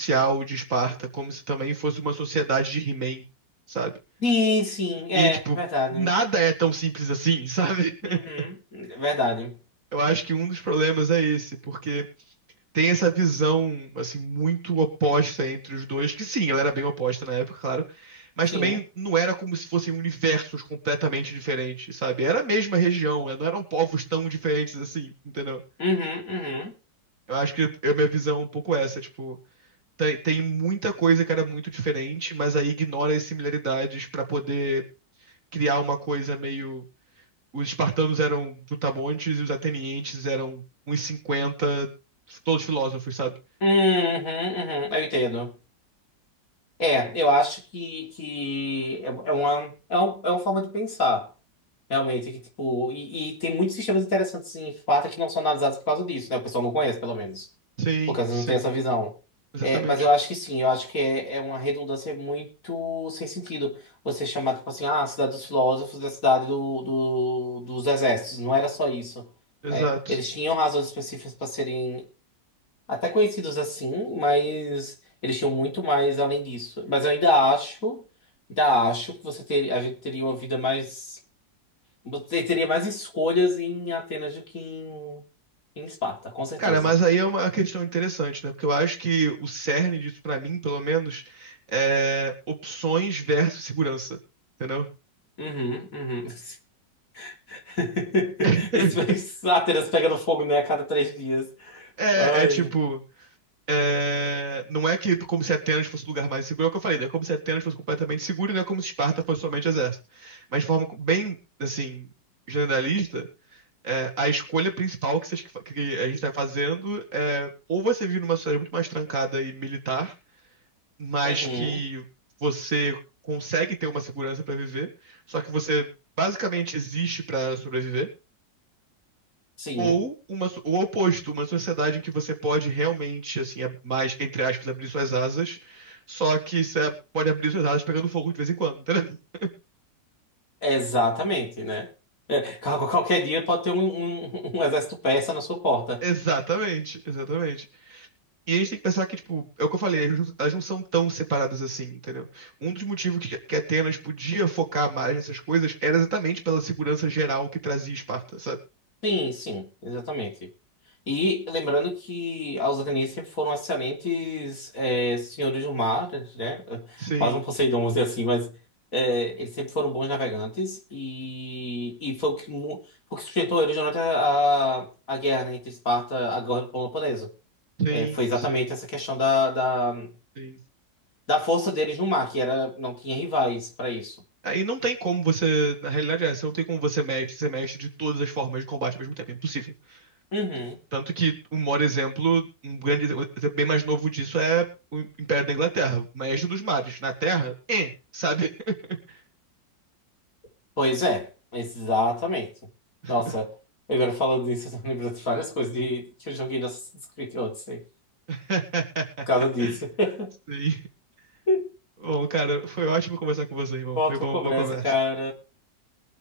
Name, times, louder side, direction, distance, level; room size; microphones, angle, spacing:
voice 1, 0.0-3.2 3.7-3.9 5.1-5.6 5.9-8.5 9.9-12.1 12.7-25.6 27.3-29.4 30.0-34.8 35.5-36.8 37.5-41.9 42.3-43.4 57.8-58.6 59.5-60.0 69.6-70.2 86.6-94.2 94.6-94.9 98.4-99.2 102.0-103.0 103.7-112.1 112.5-113.3 113.8-120.1 121.0-122.0 122.4-123.0 123.3-125.9 126.2-128.1 129.8-139.5 146.0-148.1 148.5-158.6 167.0-167.4 177.8-178.7 180.4-180.6 184.4-190.0 190.9-198.7 199.1-199.2 203.0-203.1 208.3-209.3 209.6-209.7 210.5-210.8 212.0-214.8, right 4 dB, 45° right, 2.2 m, -26 dB
voice 2, 4.2-6.1 8.0-9.6 18.5-18.8 25.8-26.7 43.6-45.5 46.8-51.3 51.9-57.5 58.1-59.1 59.6-69.3 69.7-72.1 72.9-74.9 75.2-78.0 78.6-81.2 82.1-85.2 85.8-86.8 95.4-96.5 97.1-101.9 102.2-102.7 121.2-121.8 129.6-130.0 140.6-141.9 142.3-146.0 159.0-160.5 161.1-168.6 168.9-172.8 173.1-177.3 177.9-180.1 181.3-184.2 190.3-190.8 200.8-202.5 203.1-203.5 203.9-206.8 207.2-207.8 209.3-210.4 211.5-211.7 213.9-215.3, left 1 dB, 45° left, 3.7 m, -26 dB
22.5 x 8.2 x 3.4 m
omnidirectional pair, 2.0 m